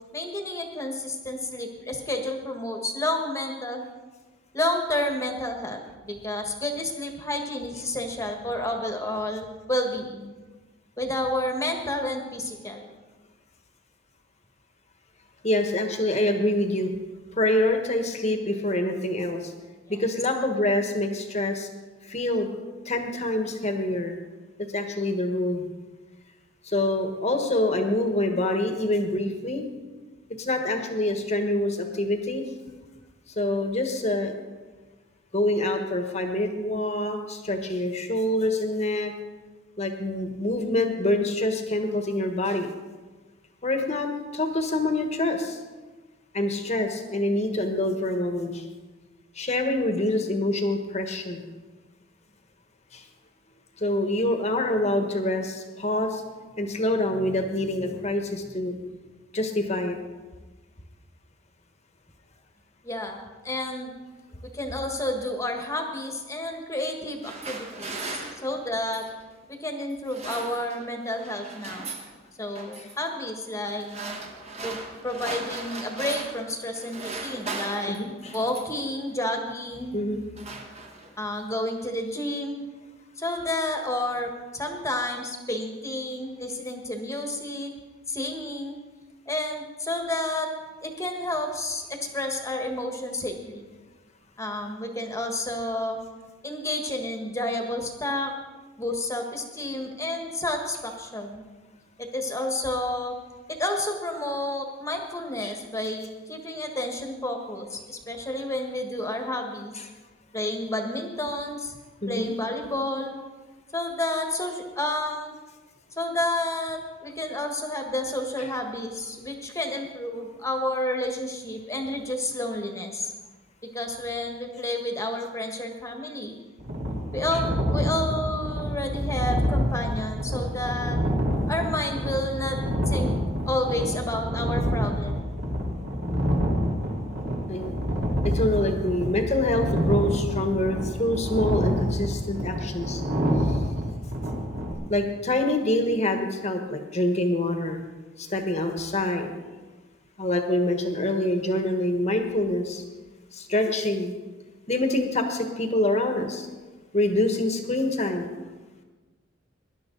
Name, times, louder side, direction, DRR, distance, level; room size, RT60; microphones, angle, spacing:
voice 1, 0.1-3.9 4.5-10.4 11.0-12.9 62.8-63.9 64.4-67.9 68.4-69.0 69.5-71.9 72.4-73.9 74.6-74.8 75.0-78.0 78.3-80.0 81.2-82.7 83.2-87.7 88.1-88.8 89.3-90.5 90.8-93.7 94.4-96.0 96.4-98.3 98.8-101.4 102.0-103.1 103.5-109.7 110.3-111.7 112.1-113.3 113.7-115.3 116.0-123.1 123.7-126.4 127.1-131.0 131.4-132.6 132.9-133.1 133.4-135.2, left 1 dB, 15° left, 4 dB, 1.4 m, -30 dB
voice 2, 15.4-16.9 17.3-19.5 19.9-21.7 22.1-22.5 22.8-24.2 24.7-25.7 26.6-29.7 30.4-32.5 33.4-34.3 35.3-39.1 39.8-42.7 43.6-45.6 46.3-48.7 49.3-51.4 52.9-53.0 53.8-56.2 56.6-58.7 59.3-60.0 67.9-68.0 72.8-72.9 77.9-78.3 79.9-80.2 105.4-105.5 112.0-112.3 137.5-137.7 138.2-143.0 143.4-143.6 144.9-147.8 148.2-149.3 150.2-152.8 153.3-154.1 154.7-156.5 156.9-158.3, left 1 dB, 35° left, 5 dB, 1.4 m, -26 dB
sound 1, 67.0-69.2 69.9-70.9 71.2-72.1 72.5-72.9 73.6-76.5 76.7-78.8 79.6-79.8 80.1-81.2, right 3 dB, 35° right, 1.5 m, -38 dB
sound 2, 126.6-144.7, equal, 60° right, 2.6 m, -27 dB
19.0 x 11.0 x 3.9 m, 1.3 s
head